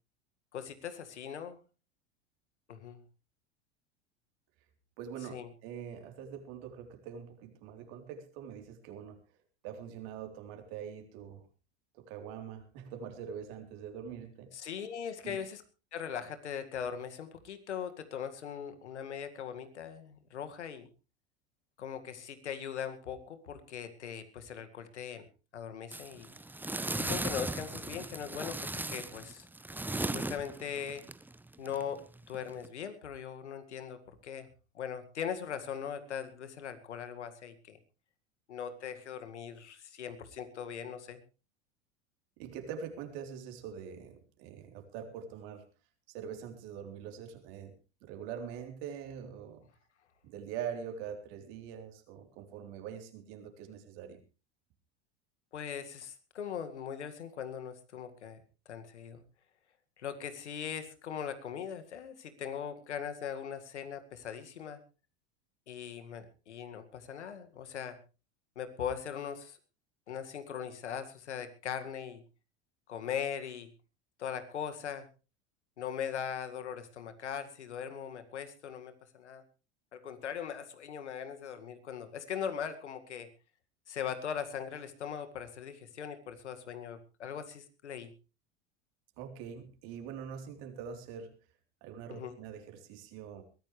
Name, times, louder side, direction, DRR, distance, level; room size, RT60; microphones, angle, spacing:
voice 1, 0.5-1.6 2.7-3.0 5.3-5.5 14.5-15.6 15.9-20.9 21.8-25.2 25.5-26.3 26.9-29.5 30.0-31.1 31.6-34.5 34.7-37.8 38.5-41.2 55.5-58.4 58.7-59.2 60.0-64.8 65.7-68.0 68.6-69.6 70.1-72.2 72.9-73.7 74.2-75.1 75.8-79.4 79.9-83.3 83.9-88.1 92.1-92.4, left 8 dB, 85° left, 10 dB, 2.1 m, -40 dB
voice 2, 5.0-9.2 9.6-11.4 11.9-14.5 15.2-15.4 42.4-45.6 46.1-47.7 48.0-49.6 50.2-54.2 89.2-91.3 91.8-93.4, right 8 dB, 60° right, 5 dB, 3.7 m, -44 dB
sound 1, 25.9-32.7, right 2 dB, 5° right, 0.8 m, -37 dB
22.0 x 14.5 x 3.3 m, 0.33 s
hypercardioid pair, 85°, 34 cm